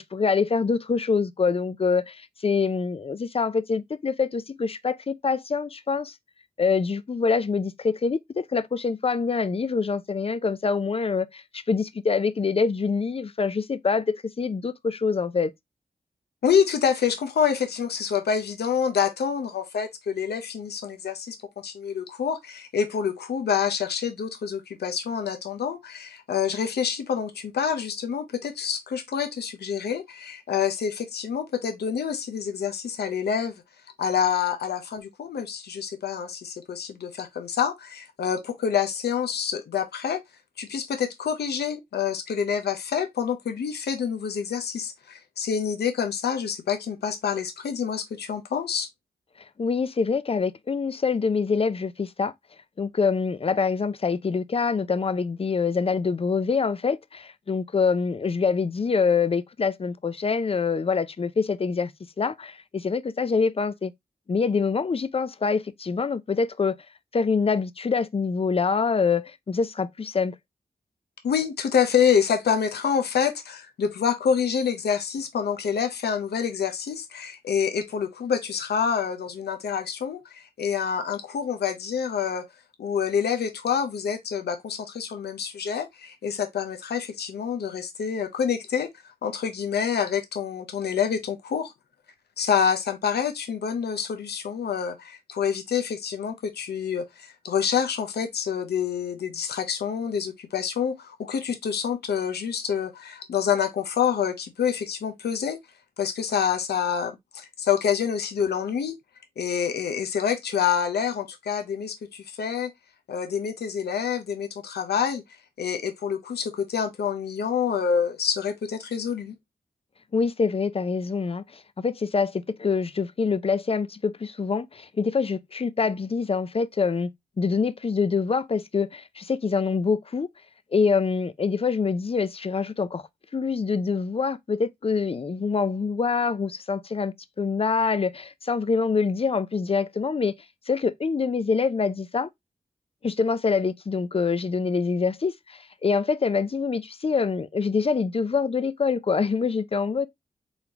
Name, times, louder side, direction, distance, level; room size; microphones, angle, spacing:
voice 1, 0.0-6.1 6.6-15.5 49.6-52.3 52.8-61.9 62.2-63.9 64.3-66.8 67.1-70.4 120.1-127.1 127.4-130.3 130.7-133.0 133.3-140.3 140.7-142.3 143.0-150.1, left 5 dB, 35° left, 0.5 m, -25 dB
voice 2, 16.4-21.4 21.6-33.5 34.0-40.2 40.6-48.9 71.2-82.4 82.8-88.9 89.2-91.7 92.4-105.6 106.0-108.9 109.4-112.7 113.1-115.2 115.6-119.3, left 7 dB, 90° left, 0.7 m, -27 dB
4.0 x 3.3 x 2.8 m
cardioid pair, 60°, 16 cm